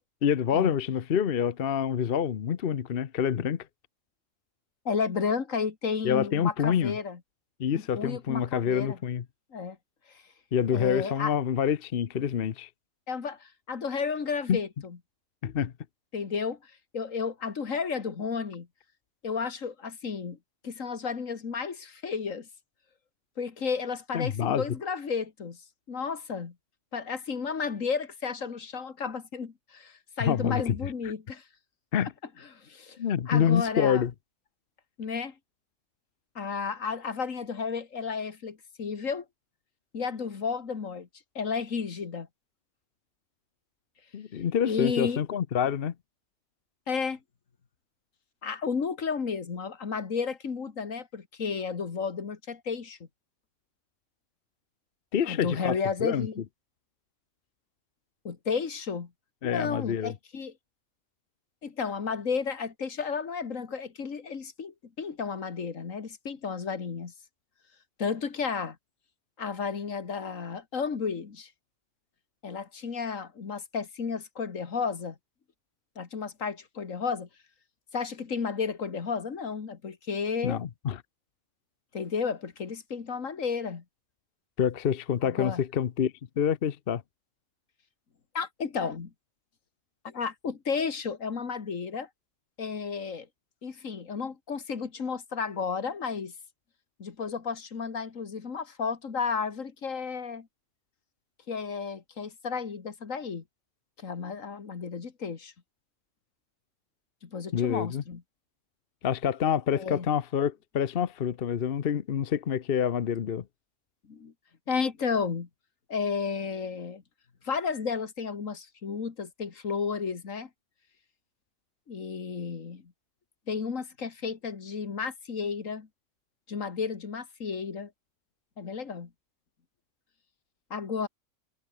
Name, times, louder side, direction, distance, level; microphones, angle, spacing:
voice 1, 0.2-3.6 6.0-6.9 7.6-9.2 10.5-12.7 14.5-14.6 15.4-15.7 24.1-24.6 30.2-30.9 31.9-32.1 33.0-34.1 44.1-45.9 55.1-56.3 59.4-60.1 80.4-81.0 84.6-87.0 107.5-108.0 109.0-113.4, left 8 dB, 50° left, 0.9 m, -27 dB
voice 2, 4.9-7.2 7.7-9.0 9.5-9.8 10.1-10.2 10.7-11.3 13.1-15.0 16.1-18.7 19.2-20.4 20.6-22.5 23.4-25.6 25.9-26.5 26.9-31.4 32.4-33.0 33.3-34.0 35.0-35.3 36.4-39.3 39.9-41.1 41.4-42.3 44.6-45.2 46.9-47.2 48.4-53.0 55.2-56.4 58.2-59.1 59.4-60.5 61.6-67.1 68.0-68.8 69.4-71.5 72.4-75.2 76.0-77.3 77.9-80.6 81.9-83.8 85.2-85.6 88.3-89.1 90.0-92.1 92.6-93.3 93.6-96.3 97.0-100.5 101.5-103.4 104.0-105.5 107.2-108.2 109.7-110.1 114.1-114.3 114.7-115.5 115.9-117.0 117.4-120.5 121.9-122.8 123.5-125.9 126.5-127.9 128.6-129.1 130.7-131.1, left 5 dB, 80° left, 2.2 m, -32 dB
omnidirectional pair, 1.3 m